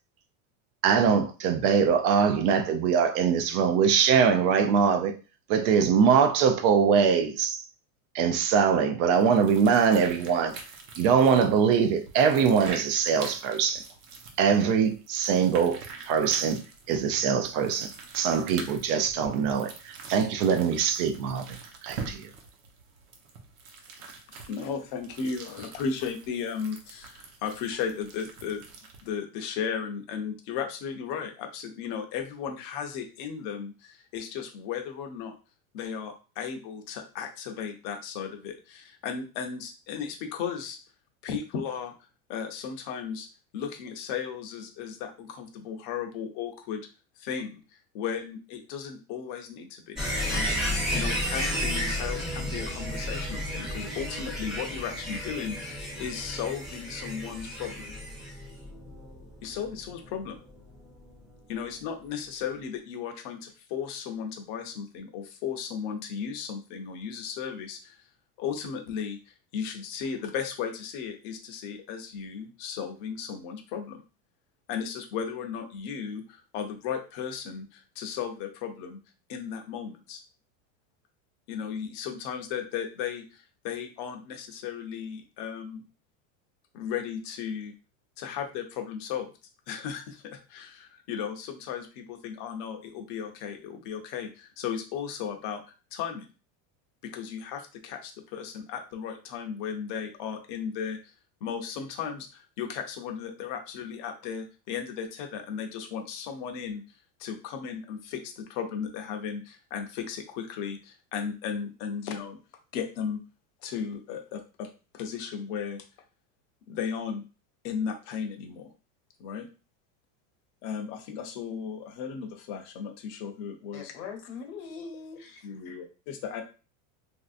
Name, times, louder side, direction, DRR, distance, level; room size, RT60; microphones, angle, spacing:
voice 1, 0.8-5.1 5.5-7.6 8.1-10.6 11.0-13.9 14.4-16.6 16.9-22.3, right 6 dB, 45° right, 8 dB, 0.4 m, -23 dB
sound 1, 9.1-29.1, right 4 dB, 85° right, 0.9 m, -45 dB
voice 2, 24.5-28.6 29.0-35.3 35.7-40.8 41.2-41.9 42.3-43.3 43.5-46.8 47.2-47.6 47.9-50.0 50.3-50.5 50.9-57.9 59.4-60.4 61.5-68.0 68.4-69.2 69.5-74.0 74.7-79.0 79.3-80.2 81.5-85.8 86.7-87.7 88.2-89.3 89.7-95.6 95.9-96.3 97.0-101.0 101.4-106.8 107.2-112.4 112.7-113.2 113.6-114.7 114.9-115.8 116.7-117.2 117.6-118.7 119.2-119.5 120.6-123.9 125.4-126.4, left 7 dB, 45° left, 5 dB, 0.7 m, -35 dB
sound 2, 50.0-60.8 61.1-61.2, equal, ahead, 0.7 m, -32 dB
voice 3, 123.7-125.8, left 5 dB, 75° left, 3 dB, 1.1 m, -42 dB
3.1 x 2.6 x 2.4 m, 0.33 s
supercardioid pair, 150°, 42 cm